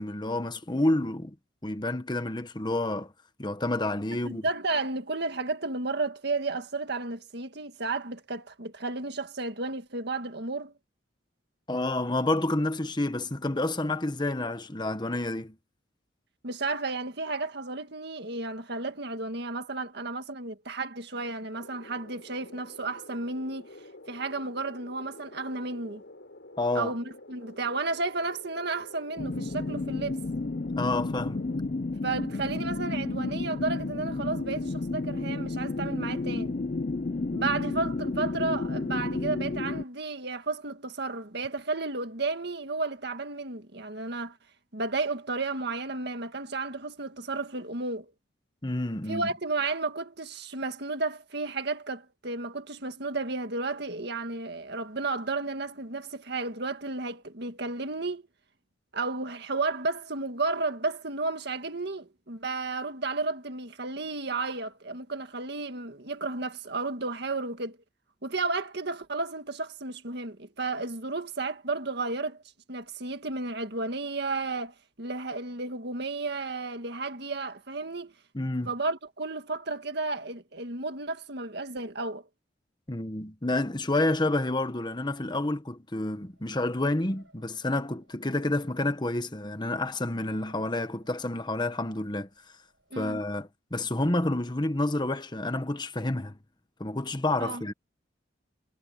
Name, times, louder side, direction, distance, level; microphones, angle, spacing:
voice 1, 0.0-1.3 1.6-3.1 3.4-4.4 11.7-15.6 26.6-26.9 30.8-31.5 48.6-49.2 78.3-78.7 82.9-92.3 93.0-96.4 96.8-97.7, left 2 dB, 25° left, 1.2 m, -29 dB
voice 2, 4.1-10.7 16.4-23.7 24.1-26.0 26.7-30.2 32.0-36.5 37.3-44.4 44.7-48.1 49.1-58.2 58.9-67.8 68.2-72.4 72.7-78.1 78.7-82.2 92.9-93.2 97.4-97.6, right 3 dB, 60° right, 1.9 m, -33 dB
sound 1, 21.5-31.6, left 2 dB, 70° left, 3.7 m, -49 dB
sound 2, 29.2-39.8, left 3 dB, 40° left, 0.5 m, -31 dB
sound 3, 86.1-93.0, right 1 dB, 80° right, 6.2 m, -64 dB
head